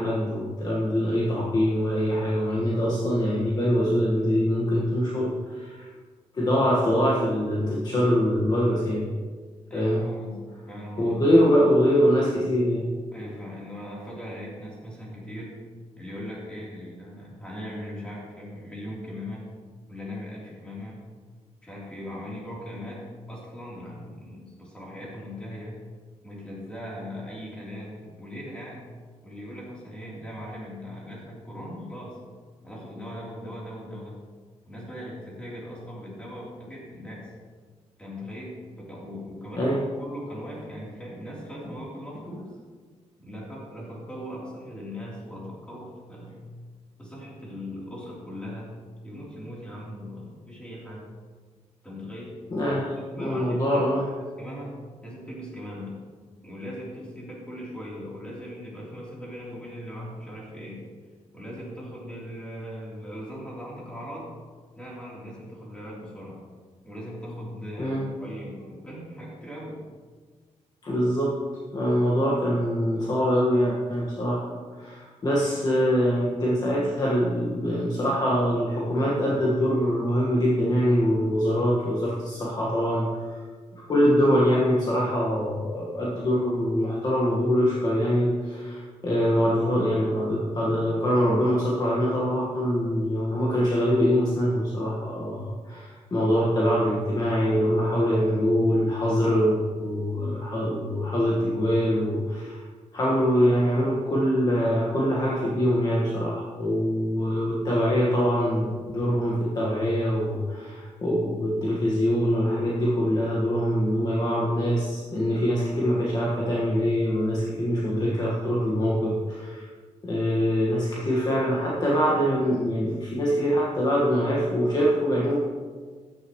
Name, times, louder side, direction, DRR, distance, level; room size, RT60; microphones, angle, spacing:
voice 1, 0.0-5.9 6.3-9.1 9.7-10.1 11.0-12.9 39.6-39.8 52.5-54.1 67.8-68.1 70.8-71.4 71.7-83.4 83.7-102.6 102.9-119.7 120.0-125.4, equal, 35° left, -5 dB, 1.7 m, -24 dB
voice 2, 9.7-10.4 10.7-11.2 13.1-15.5 16.0-19.5 19.9-21.0 21.6-25.8 26.2-28.9 29.2-32.2 32.6-34.2 34.7-37.3 38.0-42.5 43.2-46.4 47.0-48.7 49.0-51.1 51.8-52.3 52.7-52.8 53.1-53.8 54.4-54.8 55.0-55.9 56.4-60.8 61.3-64.3 64.7-66.4 66.8-69.8, equal, 10° left, -6 dB, 3.6 m, -39 dB
15.0 x 10.5 x 3.2 m, 1.5 s
wide cardioid pair, 175°, 12 cm